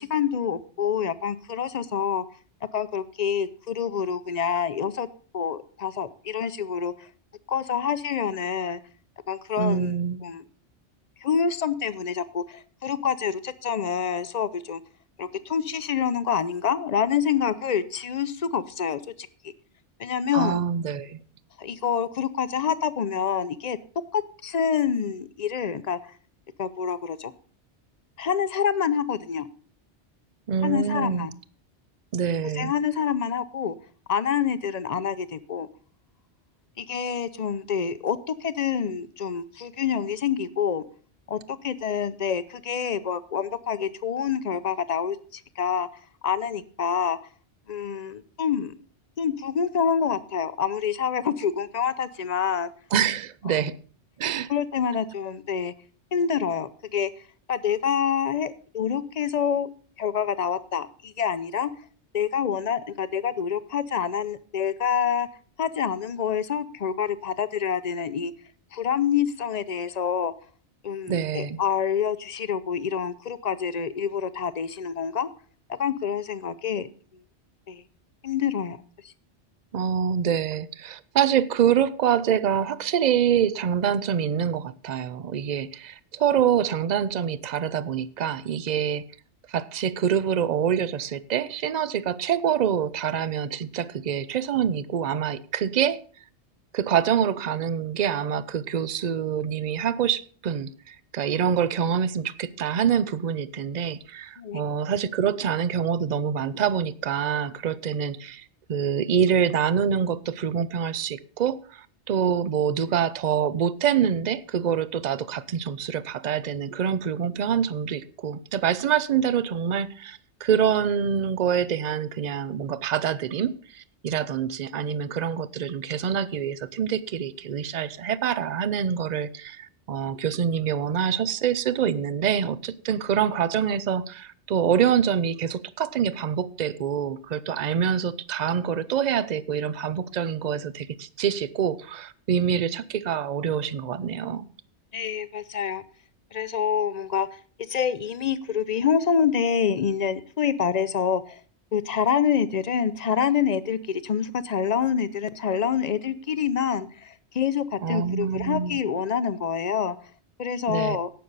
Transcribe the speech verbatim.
시간도 없고 약간 그러셔서 약간 그렇게 그룹으로 그냥 여섯 뭐 다섯 이런 식으로 묶어서 하시려는 약간 그런 음. 좀 효율성 때문에 자꾸 그룹 과제로 채점을 수업을 좀 그렇게 퉁치시려는 거 아닌가?'라는 생각을 지울 수가 없어요 솔직히. 왜냐면 아 네. 이걸 그룹 과제 하다 보면 이게 똑같은 일을 그러니까 그러니까 뭐라 그러죠? 하는 사람만 하거든요. 하는 음. 사람만. 네. 고생하는 사람만 하고 안 하는 애들은 안 하게 되고 이게 좀 네 어떻게든 좀 불균형이 생기고 어떻게든 네 그게 뭐 완벽하게 좋은 결과가 나오지가 않으니까 음 좀 좀 불공평한 것 같아요. 아무리 사회가 불공평하다지만 어 네. 그럴 때마다 좀 네 힘들어요. 그게 그러니까 '내가 해 노력해서 결과가 나왔다.' 이게 아니라 '내가 원하 그러니까 내가 노력하지 않았는 내가 하지 않은 거에서 결과를 받아들여야 되는 이 불합리성에 대해서 좀 네 네. 알려주시려고 이런 그룹 과제를 일부러 다 내시는 건가?' 약간 그런 생각에 좀 네 힘들어요 사실. 어 네. 사실 그룹 과제가 확실히 장단점이 있는 것 같아요. 이게 서로 장단점이 다르다 보니까 이게 같이 그룹으로 어울려졌을 때 시너지가 최고로 달하면 진짜 그게 최선이고 아마 그게 그 과정으로 가는 게 아마 그 교수님이 하고 싶은 그러니까 '이런 걸 경험했으면 좋겠다.' 하는 부분일 텐데 네. 어 사실 그렇지 않은 경우도 너무 많다 보니까 그럴 때는 그 일을 나누는 것도 불공평할 수 있고 또 뭐 누가 더 못했는데 그거를 또 나도 같은 점수를 받아야 되는 그런 불공평한 점도 있고 근데 말씀하신 대로 정말 그런 거에 대한 그냥 뭔가 받아들임이라든지 아니면 그런 것들을 좀 개선하기 위해서 팀들끼리 이렇게 "으쌰으쌰 해 봐라." 하는 거를 어 교수님이 원하셨을 수도 있는데 어쨌든 그런 과정에서 또 어려운 점이 계속 똑같은 게 반복되고 그걸 또 알면서 또 다음 거를 또 해야 되고 이런 반복적인 거에서 되게 지치시고 의미를 찾기가 어려우신 것 같네요. 네 맞아요. 그래서 뭔가 이제 이미 그룹이 형성돼 있는 소위 말해서 그 잘하는 애들은 잘하는 애들끼리 점수가 잘 나오는 애들은 잘 나오는 애들끼리만 계속 같은 그룹을 아. 하길 원하는 거예요. 네. 그래서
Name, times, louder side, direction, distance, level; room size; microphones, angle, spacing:
voice 1, 0.0-2.2 2.7-5.1 5.3-7.1 7.5-8.8 9.3-9.9 10.2-10.4 11.2-14.8 15.2-19.0 19.4-19.5 20.0-20.6 21.6-23.8 24.1-26.0 26.6-27.3 28.2-29.5 30.6-31.3 32.5-33.8 34.1-35.7 36.8-40.8 41.3-45.9 46.2-47.2 47.7-48.7 49.2-52.7 53.5-53.6 54.5-55.7 56.1-57.1 57.5-59.7 60.0-61.7 62.1-65.3 65.6-68.3 68.7-70.3 70.8-75.3 75.8-76.9 77.7-77.8 78.2-78.8 104.4-104.6 144.9-145.8 146.3-147.3 147.6-151.4 151.7-160.0 160.4-161.1, left 7 dB, 45° left, 0.6 m, -26 dB
voice 2, 9.6-10.2 20.3-21.2 30.5-31.3 32.1-32.7 52.9-53.8 54.2-54.5 71.1-71.6 79.7-89.0 89.5-96.0 96.7-144.5 157.8-158.8 160.7-161.0, right 8 dB, 50° right, 0.6 m, -26 dB
17.0 x 6.6 x 4.0 m
omnidirectional pair, 1.2 m